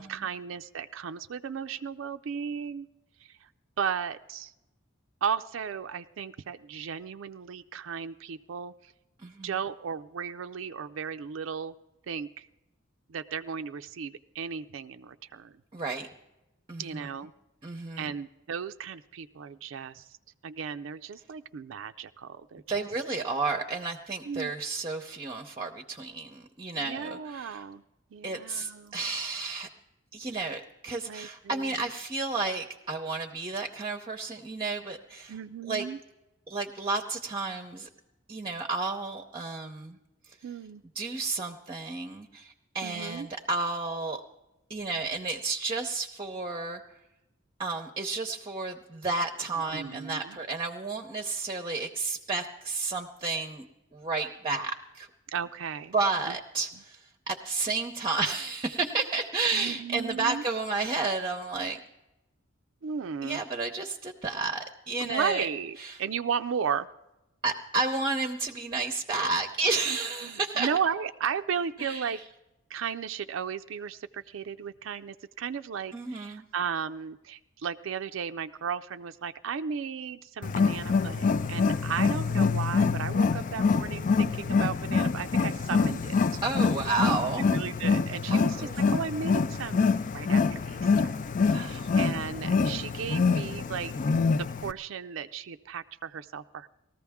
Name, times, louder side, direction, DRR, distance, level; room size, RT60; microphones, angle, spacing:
voice 1, 0.0-2.9 3.2-3.5 3.8-4.5 5.2-8.9 9.4-11.7 12.1-12.5 13.1-15.6 16.8-17.3 18.0-20.1 20.4-22.9 24.3-24.5 26.7-27.8 28.1-29.0 31.1-31.7 35.3-36.0 40.4-40.8 42.8-43.3 49.7-50.4 55.3-55.9 56.3-56.4 59.5-60.4 62.8-63.4 65.0-66.9 69.9-72.2 72.7-86.4 87.5-89.9 90.1-91.2 91.5-93.9 94.3-96.7, right 7 dB, 90° right, 8 dB, 0.4 m, -35 dB
voice 2, 9.2-9.5 15.7-16.1 16.7-17.1 17.6-18.1 22.7-27.6 28.2-29.7 30.1-35.3 35.6-35.9 36.5-37.9 38.3-40.0 40.9-44.2 44.7-46.8 47.6-53.7 53.9-55.1 55.9-61.8 63.2-65.5 65.8-66.0 67.4-70.7 71.8-72.2 75.9-76.5 86.4-87.5 88.3-88.7 91.5-92.1, right 3 dB, 25° right, 4 dB, 0.7 m, -32 dB
Wild animals, 80.4-94.7, left 4 dB, 45° left, 0.4 m, -26 dB
19.0 x 14.0 x 3.5 m, 0.96 s
head